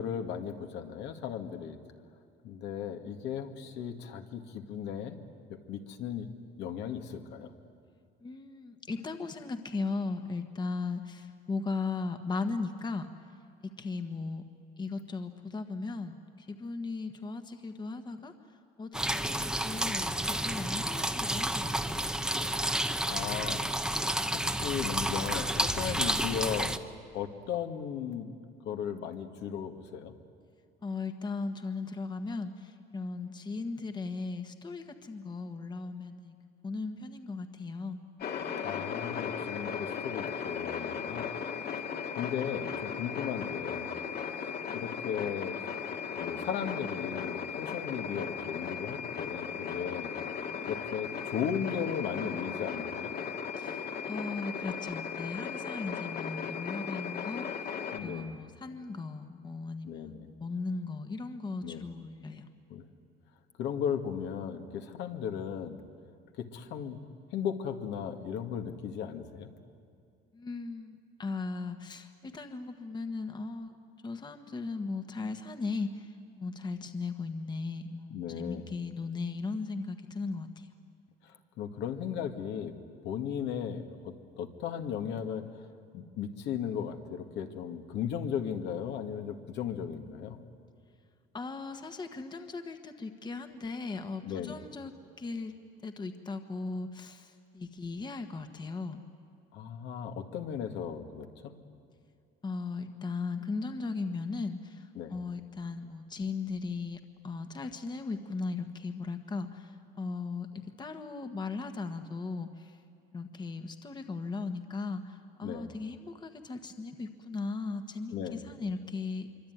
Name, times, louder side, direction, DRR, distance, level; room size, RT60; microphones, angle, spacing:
voice 1, 0.0-1.8 2.4-5.2 5.7-6.3 6.6-7.5 23.1-23.6 24.3-26.9 27.1-28.3 28.6-30.1 38.6-41.3 42.2-43.9 44.7-45.6 46.2-50.1 50.7-53.1 57.9-58.4 59.8-60.3 61.6-61.8 62.7-62.9 63.6-65.8 66.4-67.0 67.3-69.5 78.1-78.7 81.2-82.7 83.0-85.4 85.9-90.4 94.2-94.6 99.5-101.5 105.0-105.1 115.4-115.7 118.1-118.4, left 8 dB, 70° left, 5 dB, 2.1 m, -36 dB
voice 2, 8.2-13.1 13.6-14.4 14.8-18.3 18.8-22.0 30.8-36.4 36.6-38.0 53.6-62.5 70.3-73.7 74.0-76.1 76.4-80.7 91.3-94.9 95.2-95.5 95.8-99.0 102.4-112.8 113.1-119.3, left 4 dB, 25° left, 7 dB, 1.4 m, -37 dB
sound 1, 18.9-26.8, right 1 dB, 5° right, 0.9 m, -31 dB
sound 2, 38.2-58.0, left 7 dB, 55° left, 2.2 m, -37 dB
25.5 x 24.5 x 9.5 m, 2.4 s
cardioid pair, 130°, 19 cm